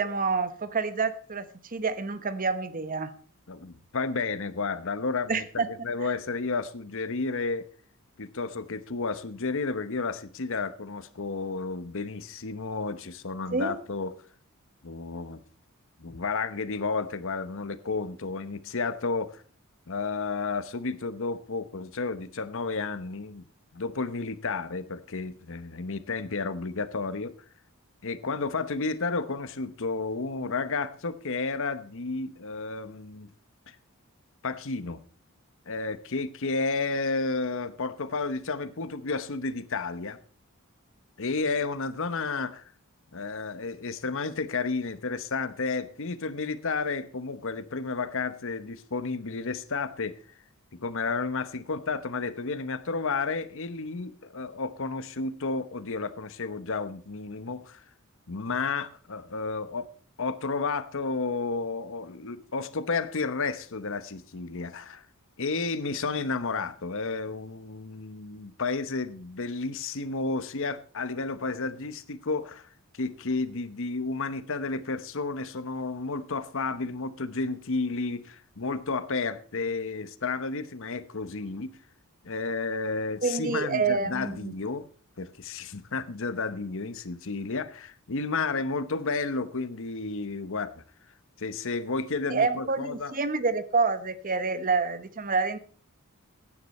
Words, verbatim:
Siamo focalizzati sulla Sicilia e non cambiamo idea. Fai bene, guarda, allora mi sa che devo essere io a suggerire piuttosto che tu a suggerire, perché io la Sicilia la conosco benissimo, ci sono Sì? andato oh, valanghe di volte, guarda, non le conto. Ho iniziato eh, subito dopo, cosa c'avevo, diciannove anni, dopo il militare, perché eh, ai miei tempi era obbligatorio. E quando ho fatto il militare ho conosciuto un ragazzo che era di ehm, Pachino, eh, che, che è Portofalo, diciamo, il punto più a sud d'Italia e è una zona eh, estremamente carina, interessante. È finito il militare, comunque le prime vacanze disponibili l'estate, siccome eravamo rimasti in contatto, mi ha detto vienimi a trovare e lì eh, ho conosciuto, oddio, la conoscevo già un minimo, ma eh, ho, ho trovato, ho, ho scoperto il resto della Sicilia e mi sono innamorato. È un paese bellissimo sia a livello paesaggistico che, che di, di umanità delle persone, sono molto affabili, molto gentili, molto aperte. Strano a dirsi, ma è così. Eh, si Quindi mangia da ehm, Dio, perché si mangia da Dio in Sicilia. Il mare è molto bello, quindi guarda, se, se vuoi è chiedermi un po' qualcosa. l'insieme delle cose che re- la, diciamo, la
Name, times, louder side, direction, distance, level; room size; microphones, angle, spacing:
voice 1, 0.0-1.4 1.7-3.1 5.3-5.7 13.5-13.8 83.2-84.5 92.3-95.6, right 4 dB, 40° right, 1.0 m, -27 dB
voice 2, 3.5-7.6 8.2-14.1 14.8-15.4 16.0-19.4 19.9-23.4 23.7-27.4 28.0-33.3 33.7-33.8 34.4-35.0 35.7-40.2 41.2-42.7 43.1-50.2 50.8-57.8 58.3-59.9 60.2-65.1 65.4-72.7 72.9-81.8 82.2-84.9 85.2-90.8 91.4-93.1, left 4 dB, 60° left, 1.0 m, -32 dB
16.0 x 10.0 x 4.3 m
head